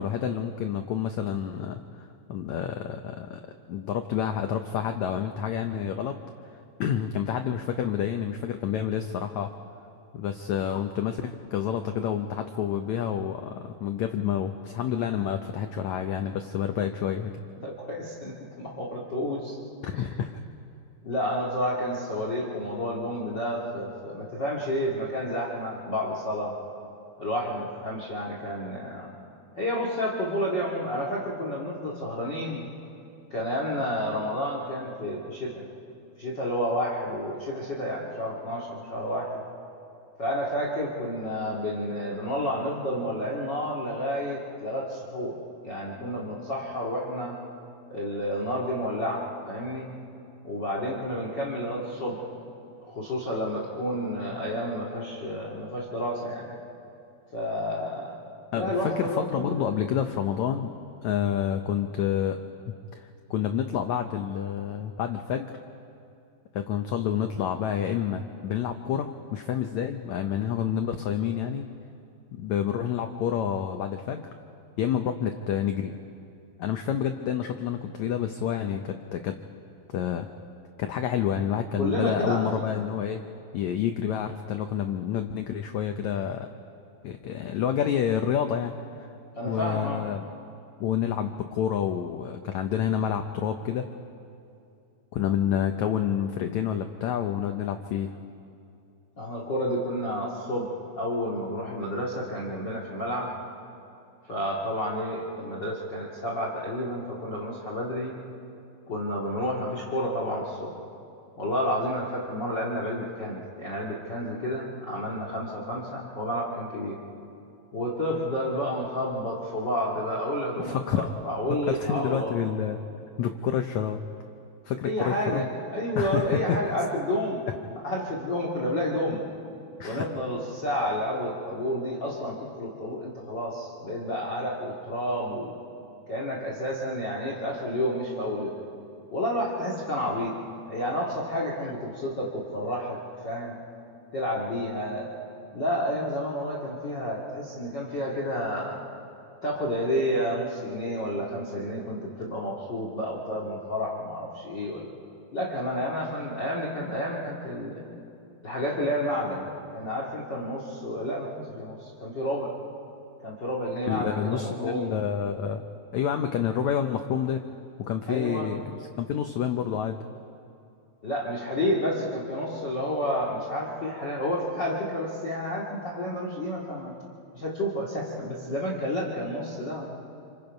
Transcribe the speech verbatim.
الوحيدة اللي ممكن اكون مثلا آه، ضربت بيها ضربت فيها حد او عملت حاجه يعني غلط. كان في حد مش فاكر مضايقني، مش فاكر كان بيعمل ايه الصراحه، بس آه، قمت ماسك زلطه كده وقمت حاتفه بيها وقمت جاب في دماغه، بس الحمد لله انا ما اتفتحتش ولا حاجه يعني، بس بربقت شويه كده. طب كويس ان انت ما عورتهوش. لا انا بصراحه كان الصواريخ وموضوع البومب ده في, في ما تفهمش ليه في مكان زحمه بعد الصلاه، الواحد ما تفهمش يعني كان. هي بص هي الطفوله دي عموما انا فاكر كنا بنفضل سهرانين. كان ايامنا رمضان كان في في شتاء، في شتاء اللي هو واحد وشتاء شتاء يعني في شهر اتناشر وشهر واحد. فانا فاكر كنا بن بنولع نفضل مولعين نار لغايه لغايه السحور، يعني كنا بنتسحر واحنا ال- النار دي مولعه فاهمني. وبعدين كنا بنكمل لغايه الصبح، خصوصا لما تكون ايام ما فيهاش ما فيهاش دراسه يعني. ف لا الواحد فاكر فتره فتره برضو قبل كده في رمضان، آه كنت آه كنا بنطلع بعد ال- بعد الفجر. آه، كنا نصلي ونطلع بقى، يا اما بنلعب كوره مش فاهم ازاي مع اننا كنا بنبقى صايمين يعني، ب- بنروح نلعب كورة بعد الفجر، يا إما بنروح نت- نجري. أنا مش فاهم بجد إيه النشاط اللي أنا كنت فيه ده، بس هو يعني كانت كانت كانت حاجة حلوة يعني. الواحد كان كلنا بدأ كده أول على مرة بقى إن فكره. هو إيه ي- يجري بقى، عارف أنت اللي هو كنا بنقعد نجري شوية كده، اللي هو جري الرياضة يعني. انا و... فاهم اه. ونلعب بكورة، وكان عندنا هنا ملعب تراب كده، كنا بنكون فرقتين ولا بتاع ونقعد نلعب فيه. احنا الكوره دي كنا الصبح اول ما بنروح المدرسه كان جنبنا في الملعب. فطبعا ايه المدرسه كانت سبعة تقريبا فكنا بنصحى بدري. كنا بنروح مفيش كوره طبعا الصبح. والله العظيم انا فاكر مره لعبنا بعلبه كنز، يعني علبه كنز كده عملنا خمسة وخمسة، هو ملعب كان كبير. وتفضل بقى نخبط في بعض بقى والهدوم فكر تفرقع واللي فكرتني دلوقتي اتعور. بال... بالكرة الشراب. فاكر اي الكرة الشراب؟ حاجه ايوه اي حاجه عارف الجوم. عارف الجوم كنا بنلاقي جوم. ونفضل الساعه اللي قبل الطابور دي اصلا تدخل الطابور انت خلاص بقيت بقى عرق وتراب وكانك اساسا يعني ايه في اخر اليوم مش في اول يوم. والله الواحد تحسه كان عبيط. يعني ابسط حاجه كان بتبسطك وتفرحك فاهم، تلعب بيها. لا ايام زمان والله كان فيها تحس ان كان فيها كده. تاخد هدية نص جنيه ولا خمسة جنيه كنت بتبقى مبسوط بقى وطاير من الفرح وما اعرفش ايه ولا. لا كمان ايامنا كان ايامنا كانت ايامنا كانت ال- الحاجات اللي هي المعدن كان عارف انت النص، لا ما كانش في نص كان في ربع. كان في ربع جنيه معدن كده النص ده ال- مخروم. ايوه يا عم، كان الربع والمخروم ده، وكان في ايوه بس كان في نص باين برضه عادي. لا مش حديد بس كان في نص اللي هو مش عارف فيه حاليا هو فيه على فكرة بس يعني عارف انت حاليا ملوش قيمة فما مش هتشوفه اساسا. بس زمان كان لا كان نص ده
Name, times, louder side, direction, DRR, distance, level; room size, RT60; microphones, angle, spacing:
voice 1, 0.0-3.4 3.7-6.2 6.8-9.5 10.1-17.3 19.8-20.3 58.5-60.7 61.0-62.4 62.7-65.5 66.5-71.7 72.3-74.2 74.8-75.9 76.6-79.3 79.9-80.3 80.8-83.2 83.5-86.5 87.0-89.1 89.4-90.2 90.8-93.9 95.1-98.1 120.6-121.1 121.6-122.8 123.2-124.0 124.6-125.5 125.9-126.7 129.8-130.1 141.6-141.7 163.9-165.7 165.9-167.4 167.9-170.0, left 9 dB, 90° left, 6 dB, 1.6 m, -28 dB
voice 2, 17.6-19.6 19.9-20.0 21.0-26.5 27.2-29.1 29.5-32.6 33.3-35.6 36.2-39.4 40.2-45.4 45.6-47.4 47.9-49.9 50.4-52.3 52.8-56.6 57.3-58.2 58.5-59.6 81.8-82.8 89.4-90.0 99.2-103.3 104.2-108.1 108.9-110.7 111.4-117.0 117.7-122.3 124.8-127.5 127.8-129.2 129.8-135.5 136.1-138.5 139.1-140.4 140.7-143.6 144.1-145.1 145.5-148.8 149.4-154.9 155.3-157.8 158.4-162.5 163.2-164.9 168.1-168.5 171.0-177.0 177.3-179.9, equal, 35° left, -2 dB, 2.1 m, -30 dB
27.0 x 26.5 x 5.3 m, 2.6 s
omnidirectional pair, 4.3 m